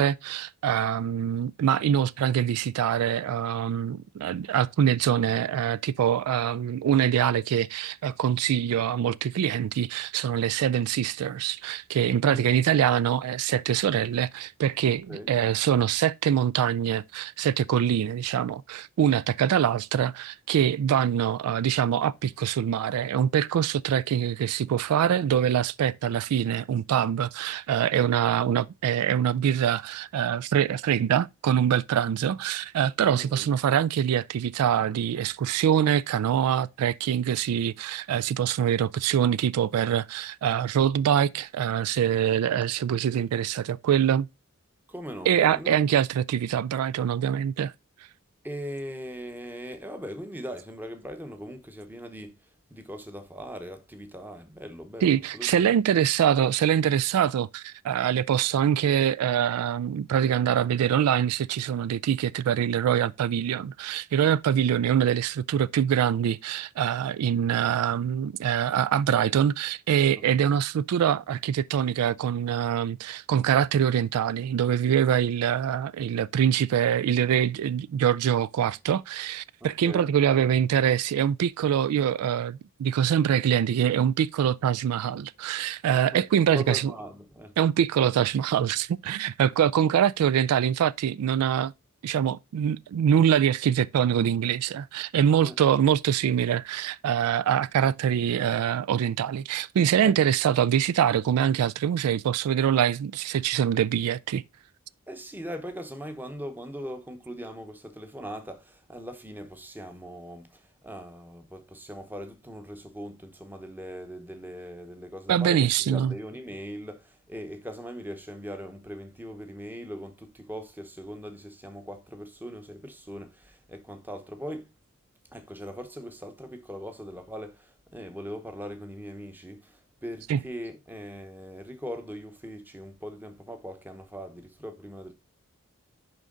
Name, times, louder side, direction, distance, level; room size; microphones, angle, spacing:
voice 1, 0.0-44.3 45.3-47.7 55.0-86.9 87.6-91.7 92.0-104.4 115.3-116.1 130.3-130.4, right 9 dB, 85° right, 0.3 m, -24 dB
voice 2, 14.9-15.3 33.1-33.5 44.9-45.9 48.4-52.3 52.7-55.6 79.6-80.1 86.1-87.5 95.4-95.5 100.0-100.1 105.1-124.7 125.3-135.1, equal, 10° right, 0.9 m, -40 dB
10.5 x 3.7 x 3.8 m
head